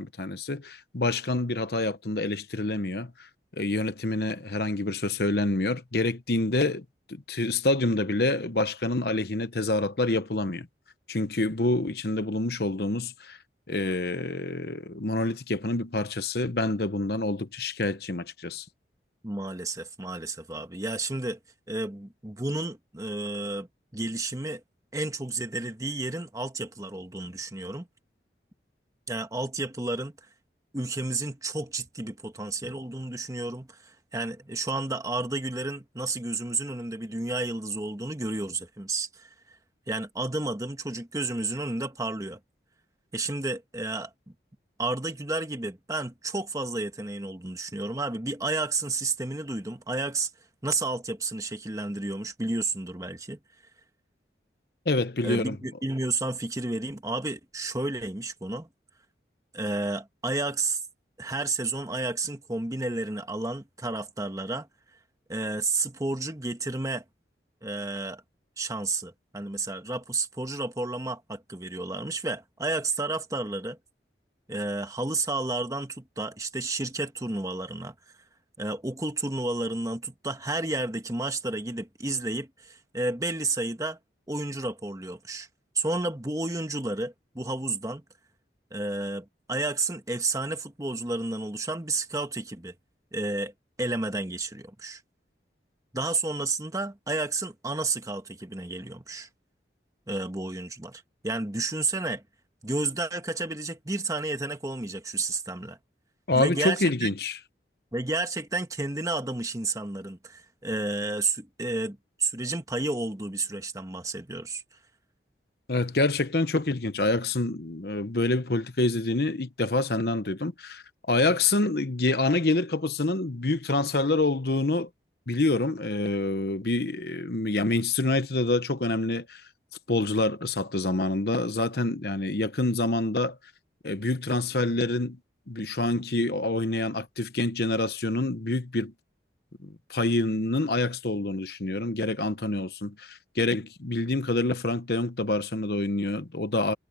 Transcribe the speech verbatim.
bir tanesi. Başkan bir hata yaptığında eleştirilemiyor. E, yönetimine herhangi bir söz söylenmiyor. Gerektiğinde t- stadyumda bile başkanın aleyhine tezahüratlar yapılamıyor. Çünkü bu içinde bulunmuş olduğumuz e, monolitik yapının bir parçası. Ben de bundan oldukça şikayetçiyim açıkçası. Maalesef, maalesef abi. Ya şimdi e, bunun e, gelişimi en çok zedelediği yerin altyapılar olduğunu düşünüyorum. Yani altyapıların ülkemizin çok ciddi bir potansiyel olduğunu düşünüyorum. Yani şu anda Arda Güler'in nasıl gözümüzün önünde bir dünya yıldızı olduğunu görüyoruz hepimiz. Yani adım adım çocuk gözümüzün önünde parlıyor. E şimdi e, Arda Güler gibi ben çok fazla yeteneğin olduğunu düşünüyorum abi. Bir Ajax'ın sistemini duydum. Ajax nasıl altyapısını şekillendiriyormuş biliyorsundur belki. Evet, E, biliyorum. bilmi- bilmiyorsan fikir vereyim. Abi şöyleymiş konu. E, Ajax her sezon Ajax'ın kombinelerini alan taraftarlara e, sporcu getirme e, şansı. Hani mesela rapor, sporcu raporlama hakkı veriyorlarmış ve Ajax taraftarları e, halı sahalardan tut da işte şirket turnuvalarına, e, okul turnuvalarından tut da her yerdeki maçlara gidip izleyip e, belli sayıda oyuncu raporluyormuş. Sonra bu oyuncuları bu havuzdan e, Ajax'ın efsane futbolcularından oluşan bir scout ekibi e, elemeden geçiriyormuş. Daha sonrasında Ajax'ın ana scout ekibine geliyormuş e, bu oyuncular. Yani düşünsene gözden kaçabilecek bir tane yetenek olmayacak şu sistemle. Ve Abi çok gerçekten ilginç. ve gerçekten kendine adamış insanların e, sü- e, sürecin payı olduğu bir süreçten bahsediyoruz. Evet, gerçekten çok ilginç. Ajax'ın e, böyle bir politika izlediğini ilk defa senden duydum. Ajax'ın ge- ana gelir kapısının büyük transferler olduğunu biliyorum. E, bir ya Manchester United'a da çok önemli futbolcular sattı zamanında. Zaten yani yakın zamanda e, büyük transferlerin şu anki oynayan aktif genç jenerasyonun büyük bir payının Ajax'ta olduğunu düşünüyorum. Gerek Anthony olsun, gerek bildiğim kadarıyla Frank de Jong da Barcelona'da oynuyor. O da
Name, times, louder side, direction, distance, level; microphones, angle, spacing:
voice 1, 0.0-3.3 3.6-10.7 11.1-13.4 13.7-18.6 54.8-55.6 106.3-107.4 115.7-124.9 125.3-129.4 129.9-133.4 133.8-135.2 135.5-138.9 139.6-146.7, left 2 dB, 60° left, 1.0 m, -27 dB
voice 2, 19.2-21.4 21.7-23.7 23.9-24.6 24.9-27.9 29.1-30.1 30.7-39.6 39.9-42.4 43.1-44.1 44.8-50.3 50.6-53.4 55.2-58.7 59.5-60.8 61.2-64.7 65.3-67.0 67.6-68.2 68.6-73.8 74.5-77.9 78.6-84.0 84.3-85.5 85.7-88.0 88.7-92.7 93.1-93.5 93.8-95.0 95.9-99.3 100.1-102.2 102.6-105.8 106.3-107.1 107.9-114.6, right 2 dB, 20° right, 1.5 m, -31 dB
head